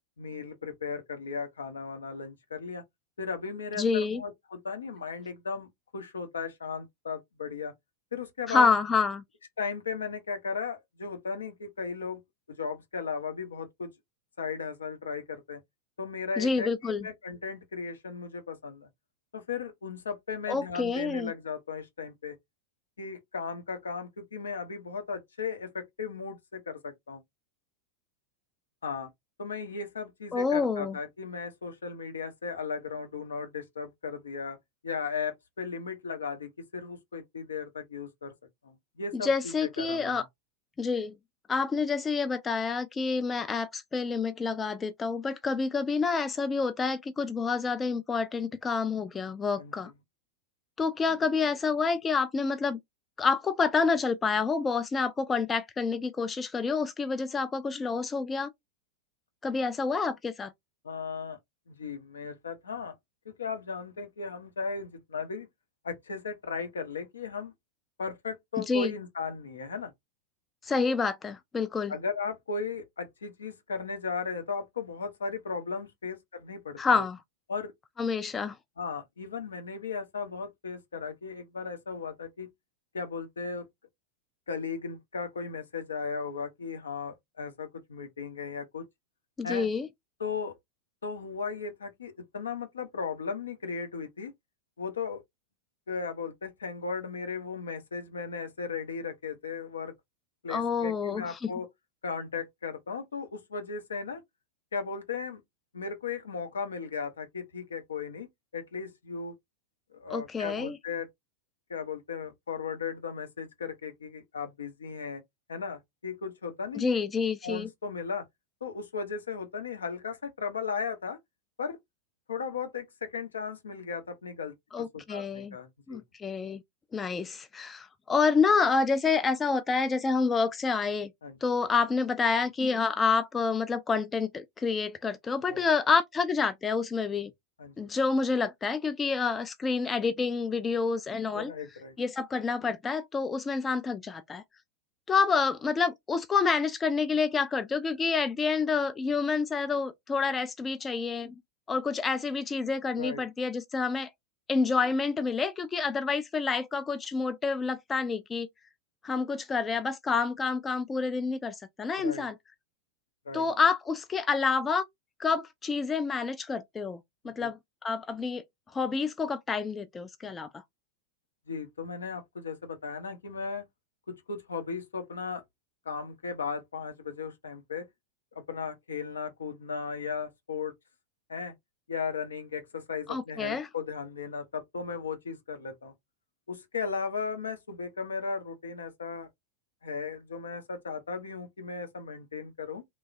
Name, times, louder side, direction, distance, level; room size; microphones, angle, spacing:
voice 1, 0.2-2.8 3.2-7.7 8.1-8.7 9.6-12.2 12.5-13.9 14.4-15.6 16.0-18.9 19.3-22.4 23.0-27.2 28.8-29.1 29.4-34.6 34.8-38.3 38.6-40.2 49.6-49.7 60.8-61.4 61.7-62.9 63.2-65.5 65.8-67.5 68.0-69.9 71.9-77.0 77.5-77.7 78.8-82.5 82.9-83.7 84.5-88.9 89.4-89.7 90.2-90.5 91.0-94.3 94.8-95.2 95.9-99.9 100.4-101.7 102.0-104.2 104.7-105.4 105.7-108.3 108.5-109.3 109.9-111.1 111.7-115.2 115.5-116.9 117.4-118.3 118.6-121.2 121.6-121.8 122.3-126.0 131.2-131.4 135.5-135.6 137.6-137.7 141.3-141.9 153.0-153.2 162.0-162.3 163.2-163.5 167.4-167.5 171.5-173.6 174.1-175.4 175.8-177.9 178.3-180.7 181.3-181.5 181.9-185.9 186.5-189.3 189.8-192.8, left 5 dB, 70° left, 0.7 m, -36 dB
voice 2, 3.8-4.2 8.5-9.2 16.4-17.1 20.5-21.3 30.3-31.0 39.1-40.2 40.8-41.1 41.5-49.9 50.8-52.8 53.2-58.5 59.4-60.5 68.7-68.9 70.6-71.9 76.8-77.2 78.0-78.6 89.4-89.9 100.5-101.5 110.1-110.8 116.8-117.7 124.7-125.6 125.9-126.6 126.9-131.1 131.4-137.3 137.8-141.5 142.0-144.4 145.1-151.3 151.7-154.1 154.5-158.5 159.0-162.3 163.3-164.9 165.2-167.0 167.2-168.4 168.7-170.5 183.1-183.7, left 5 dB, 20° left, 0.3 m, -28 dB
3.1 x 2.2 x 2.5 m
figure-of-eight pair, 90°, 0 cm